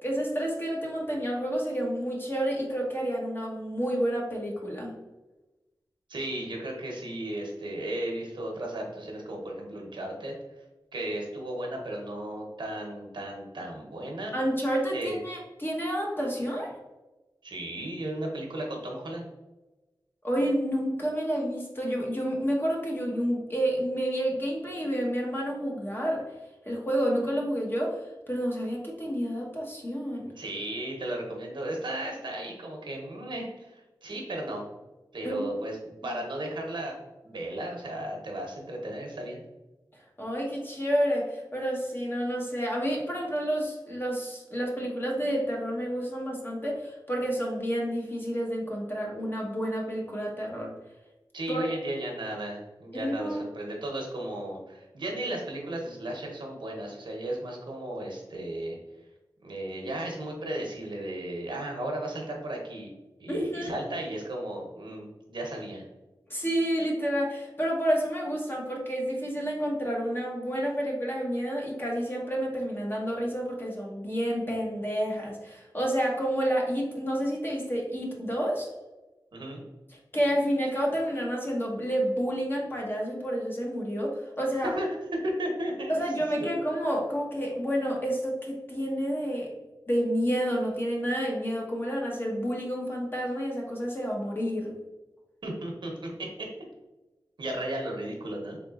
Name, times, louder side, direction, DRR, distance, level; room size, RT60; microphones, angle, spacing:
voice 1, 0.0-4.9 14.3-16.8 20.2-26.2 26.7-30.3 35.2-35.5 40.2-50.7 51.5-51.6 52.9-53.4 63.3-63.8 66.3-78.7 80.1-84.7 85.9-89.5 89.9-94.7, equal, 25° left, -2 dB, 1.1 m, -29 dB
voice 2, 6.1-10.3 10.9-14.3 14.9-15.2 17.4-19.3 30.4-34.6 35.1-37.0 37.2-39.4 51.3-58.8 59.4-62.9 63.2-65.8 79.3-79.6 84.8-84.9 85.2-85.9 86.3-86.5 95.4-95.9 96.2-96.3 97.4-98.6, right 1 dB, 80° right, 0 dB, 1.0 m, -35 dB
3.7 x 3.6 x 2.4 m, 1.1 s
wide cardioid pair, 70°, 8 cm